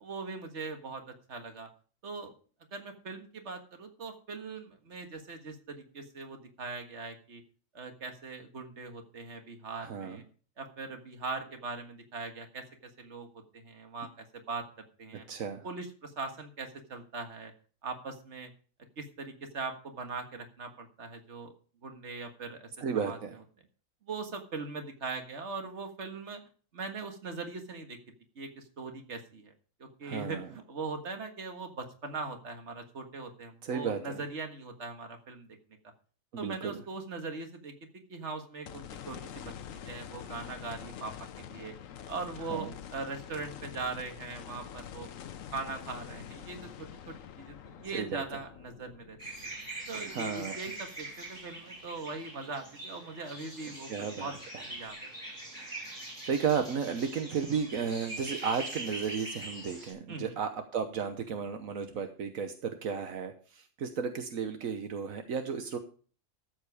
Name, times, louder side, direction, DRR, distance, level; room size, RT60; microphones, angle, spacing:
voice 1, 0.0-1.7 2.0-2.3 2.7-7.4 7.7-10.2 10.6-12.6 13.0-14.7 15.0-15.3 15.6-17.5 17.8-18.5 19.0-21.5 21.8-23.2 24.0-26.4 26.7-28.0 28.4-29.5 29.8-35.6 36.4-41.7 42.1-45.1 45.5-49.2 49.9-54.3 54.7-55.1 60.1-60.4, right 4 dB, 55° right, 5 dB, 1.9 m, -41 dB
voice 2, 9.8-10.2 15.1-15.7 22.8-23.4 30.0-30.5 33.6-34.2 36.3-36.8 42.5-42.7 47.9-48.2 50.0-50.6 53.9-54.7 55.5-55.9 56.2-65.8, right 6 dB, 80° right, 7 dB, 1.4 m, -34 dB
sound 1, 38.7-51.0 51.4-51.5 54.9-55.0, left 9 dB, 75° left, 1.2 m, -46 dB
sound 2, 49.2-59.9, right 2 dB, 35° right, 6.1 m, -43 dB
13.5 x 7.9 x 4.9 m, 0.41 s
omnidirectional pair, 1.4 m